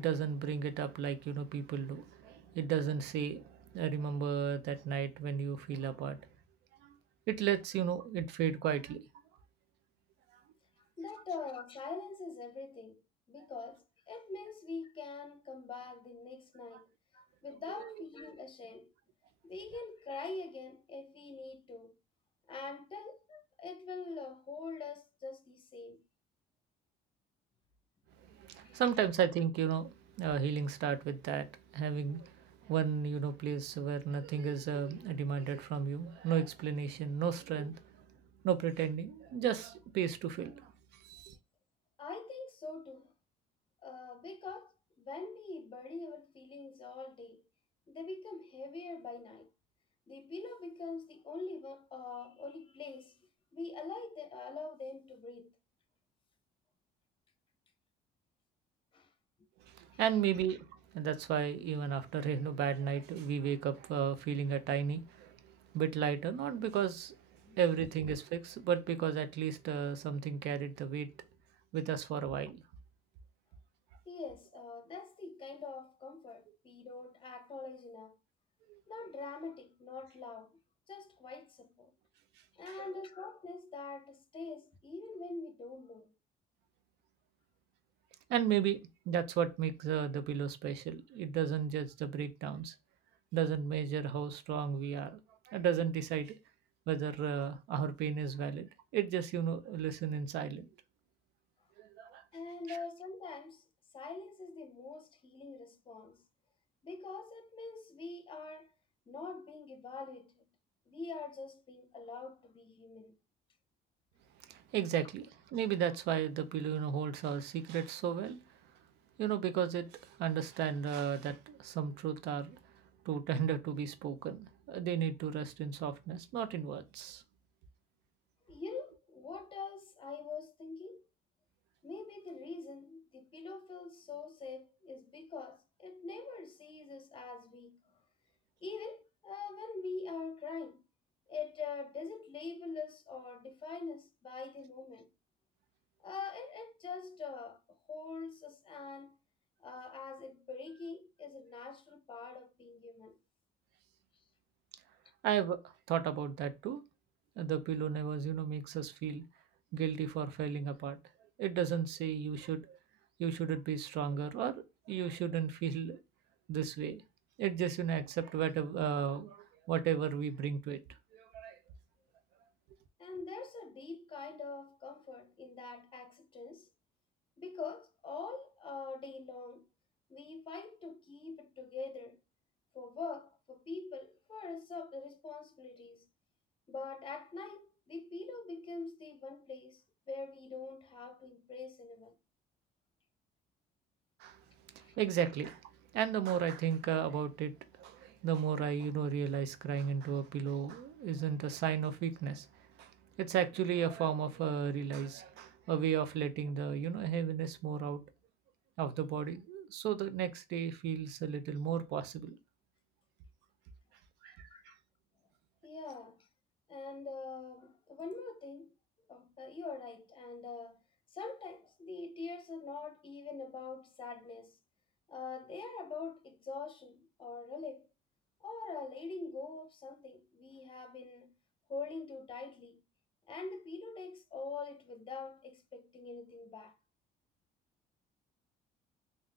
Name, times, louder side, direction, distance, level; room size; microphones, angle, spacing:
voice 1, 0.0-6.3 6.8-6.9 7.3-9.0 10.3-10.4 17.8-18.0 28.3-31.5 31.7-32.4 32.6-37.9 38.4-41.4 59.7-60.7 60.9-67.1 67.5-71.1 71.7-72.6 78.7-78.8 82.7-82.8 88.3-88.8 89.1-92.7 93.3-95.2 95.5-96.4 96.9-100.7 101.8-102.2 102.7-102.8 114.5-118.4 119.2-122.6 123.1-127.2 155.2-156.8 157.4-159.2 159.7-161.0 161.4-162.8 163.2-164.5 164.9-166.0 166.5-167.0 167.4-170.8 171.1-171.6 194.2-194.4 194.7-195.6 195.9-197.5 197.8-202.5 202.8-202.9 203.2-208.0 208.8-212.4 214.2-214.7, right 8 dB, 80° right, 0.5 m, -34 dB
voice 2, 11.0-13.0 13.3-16.9 17.1-18.9 19.4-22.0 22.5-26.0 28.5-28.8 42.0-43.1 43.8-47.4 47.9-49.5 50.1-53.2 53.5-55.5 58.9-59.1 59.9-60.0 67.5-67.6 74.1-78.2 78.9-80.6 80.9-81.9 82.5-86.1 102.3-103.6 103.9-106.2 106.8-108.7 109.1-110.4 110.9-113.2 128.5-131.1 131.8-137.8 138.6-140.8 141.3-145.1 146.0-149.1 149.6-153.1 173.0-176.7 177.4-179.6 180.1-182.2 182.7-186.1 186.7-192.1 194.8-195.0 214.2-214.6 215.6-216.3 216.7-218.7 219.1-220.8 221.1-224.6 225.1-227.9 228.4-231.3 231.7-232.8 233.3-236.8, left 4 dB, 30° left, 0.7 m, -45 dB
3.5 x 2.5 x 2.3 m
cardioid pair, 110°, 17 cm